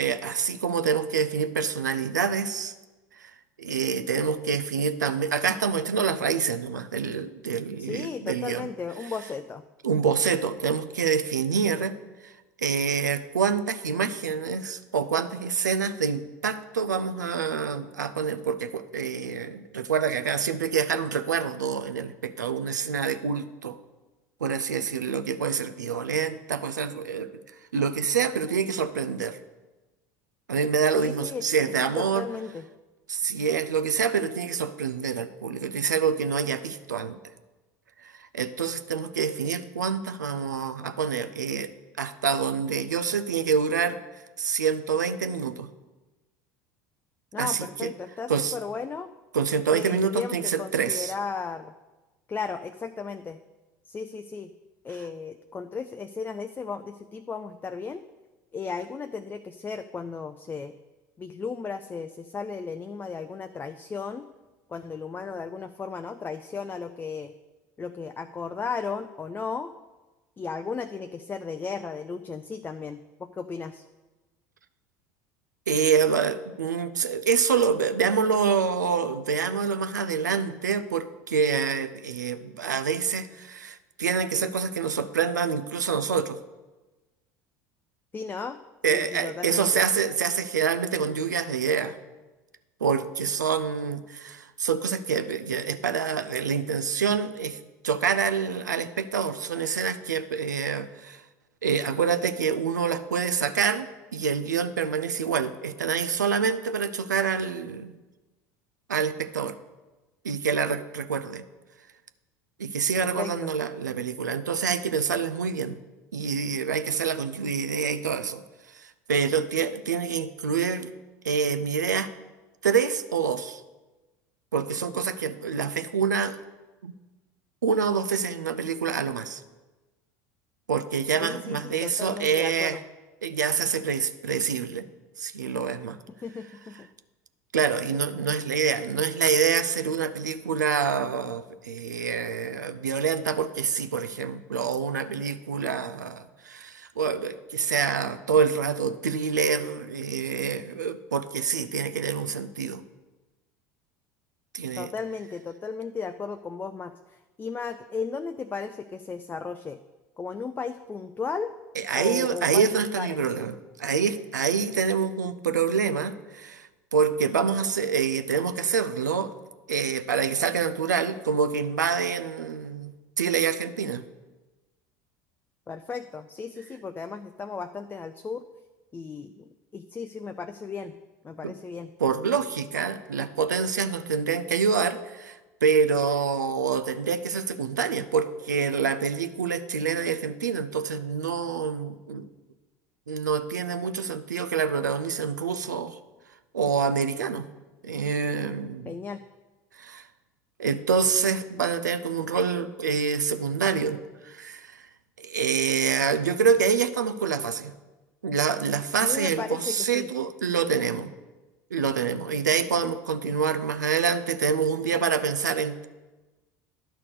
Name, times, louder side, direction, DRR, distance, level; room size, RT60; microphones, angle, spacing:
voice 1, 0.0-2.7 3.2-3.3 3.6-8.7 9.8-12.0 12.2-12.3 12.6-23.8 24.4-27.3 27.7-29.4 30.5-32.3 33.1-37.2 38.0-41.7 42.0-44.0 44.4-45.7 47.4-47.9 48.3-48.5 49.3-51.1 75.7-86.4 88.8-92.0 92.8-97.6 97.8-101.2 101.6-103.9 104.1-107.9 108.9-109.5 110.2-111.4 112.6-115.8 116.1-118.4 118.7-120.9 121.2-122.1 122.6-123.6 124.5-126.4 126.8-126.9 127.6-129.4 130.7-132.8 133.2-134.9 135.2-136.0 137.5-152.8 154.5-154.9 161.8-169.3 169.7-174.0 181.4-181.5 182.0-192.3 193.1-196.0 196.5-197.5 197.8-199.0 199.8-200.1 200.6-204.0 204.2-204.8 205.2-207.7 208.2-211.1 211.7-215.9, right 6 dB, 80° right, 12 dB, 0.4 m, -26 dB
voice 2, 7.8-9.6 31.0-31.4 32.0-32.6 47.3-49.1 49.7-51.7 52.3-53.4 53.9-54.5 54.8-58.0 58.5-60.7 61.2-64.3 64.7-67.3 67.8-69.7 70.4-73.8 88.1-88.6 88.9-89.8 113.0-113.5 131.2-132.8 136.2-136.9 154.8-159.8 160.2-161.5 161.9-162.7 162.9-163.2 175.7-178.4 178.9-180.9 181.2-181.9 198.9-199.2 209.0-210.1, left 5 dB, 20° left, 9 dB, 0.4 m, -35 dB
11.0 x 4.1 x 6.6 m, 1.2 s
figure-of-eight pair, 70°, 10 cm